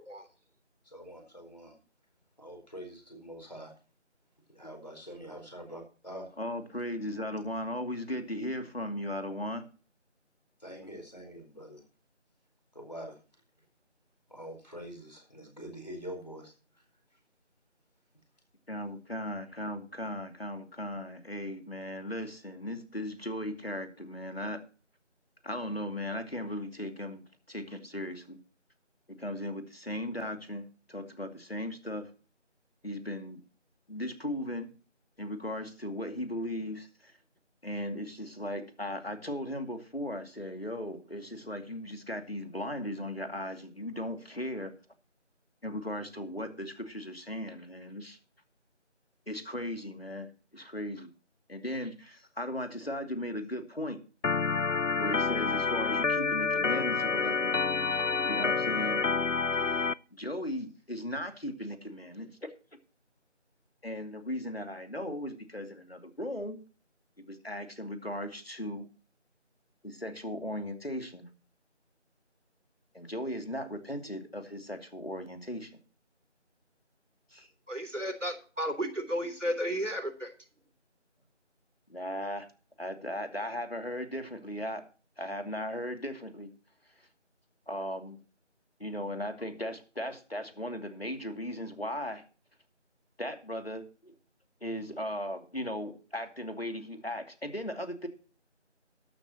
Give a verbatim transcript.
Shalom, shalom. All praises to the Most High. How about Shem Yahushua? All praises, Adawan. Always good to hear from you, Adawan. Same here, same here, brother. Gawada. All praises, and it's good to hear your voice. Calm, calm, calm, calm, calm, calm. Hey, man, listen, this this Joey character, man, I I don't know, man. I can't really take him take him seriously. He comes in with the same doctrine, talks about the same stuff. He's been disproven in regards to what he believes. And it's just like, I, I told him before, I said, yo, it's just like you just got these blinders on your eyes and you don't care in regards to what the scriptures are saying, man. It's, it's crazy, man. It's crazy. And then Adawan Tisaja made a good point where he says, as far as you keeping the commandments or whatever, you know what I'm saying? Joey is not keeping the commandments. And the reason that I know is because in another room, he was asked in regards to his sexual orientation. And Joey has not repented of his sexual orientation. Well, he said that about a week ago, he said that he had repented. Nah, I, I, I haven't heard differently. I, I have not heard differently. Um, you know, and I think that's that's that's one of the major reasons why that brother is, uh, you know, acting the way that he acts. And then the other thing,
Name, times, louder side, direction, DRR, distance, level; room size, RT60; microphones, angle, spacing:
voice 1, 0.8-1.7 2.4-3.7 4.5-6.3 10.6-11.8 12.7-13.2 14.3-16.5, equal, 35° left, 3 dB, 4.4 m, -45 dB
voice 2, 6.4-9.7 18.7-24.6 25.4-28.4 29.1-32.1 32.8-33.4 33.9-34.7 35.2-37.1 37.6-44.7 45.6-48.2 49.3-51.1 51.5-54.0 55.0-57.6 57.9-59.1 59.6-59.9 60.2-62.4 63.8-66.6 67.2-68.9 69.8-71.3 72.9-75.7 77.3-77.5 81.9-82.5 82.8-84.9 85.2-86.5 87.7-88.2 88.8-92.2 93.2-94.1 94.6-98.1, left 1 dB, 55° left, 7 dB, 2.5 m, -37 dB
Organ, 54.2-59.9, left 4 dB, 90° left, 0.7 m, -28 dB
voice 3, 77.7-80.3, equal, 85° right, 9 dB, 3.5 m, -33 dB
13.5 x 12.0 x 2.9 m, 0.36 s
figure-of-eight pair, 180°, 36 cm